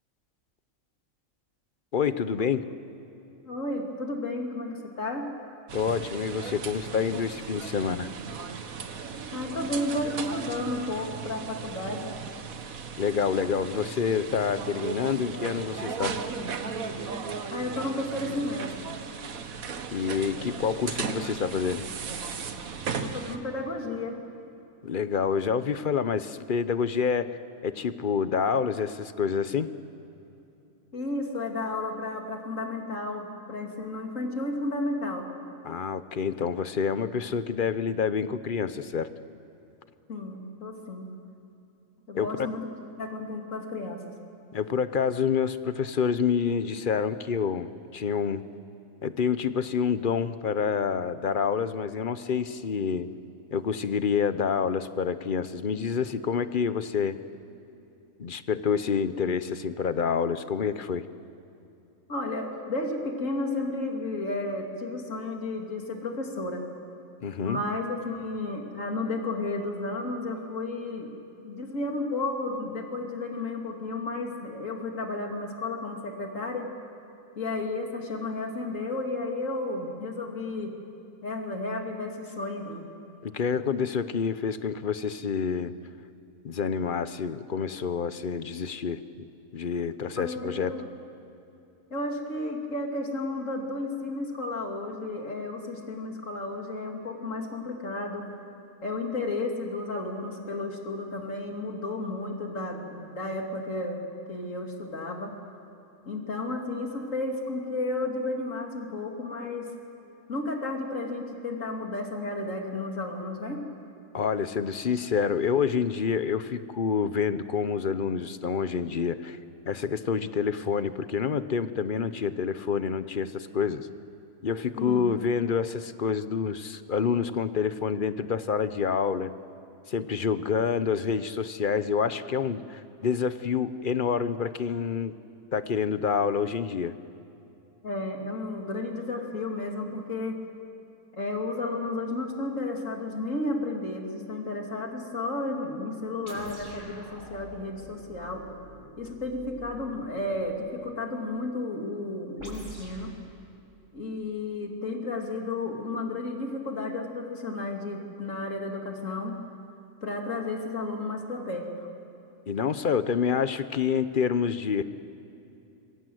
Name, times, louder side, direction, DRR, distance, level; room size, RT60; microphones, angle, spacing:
voice 1, 1.9-2.6 5.7-8.1 13.0-16.2 19.9-21.8 24.8-27.3 27.6-29.7 35.6-39.1 42.1-42.5 44.5-48.4 49.0-53.1 53.5-57.2 58.2-61.1 67.2-67.6 83.2-85.7 86.4-89.0 89.5-90.7 114.1-119.4 119.7-123.9 124.4-129.3 129.9-135.1 135.5-136.9 162.5-164.8, left 6 dB, 45° left, 13 dB, 0.8 m, -27 dB
voice 2, 3.4-5.3 9.3-12.1 17.5-18.7 23.0-24.2 30.9-35.3 40.1-41.1 42.1-44.1 62.1-66.6 67.4-71.1 71.4-76.7 77.4-80.7 81.2-82.9 90.2-90.9 91.9-98.3 98.8-104.0 104.3-105.3 106.0-109.7 110.3-113.6 124.8-125.2 137.8-140.4 141.1-148.5 149.0-153.1 153.9-159.4 160.0-161.9, left 2 dB, 65° left, 2 dB, 2.9 m, -32 dB
Fish Cleaning (Wild), 5.7-23.4, right 5 dB, 80° right, 1.7 m, -36 dB
sound 1, 146.3-150.6 152.4-153.1, right 1 dB, 65° right, 6.7 m, -46 dB
26.0 x 23.0 x 7.8 m, 2.8 s
omnidirectional pair, 1.4 m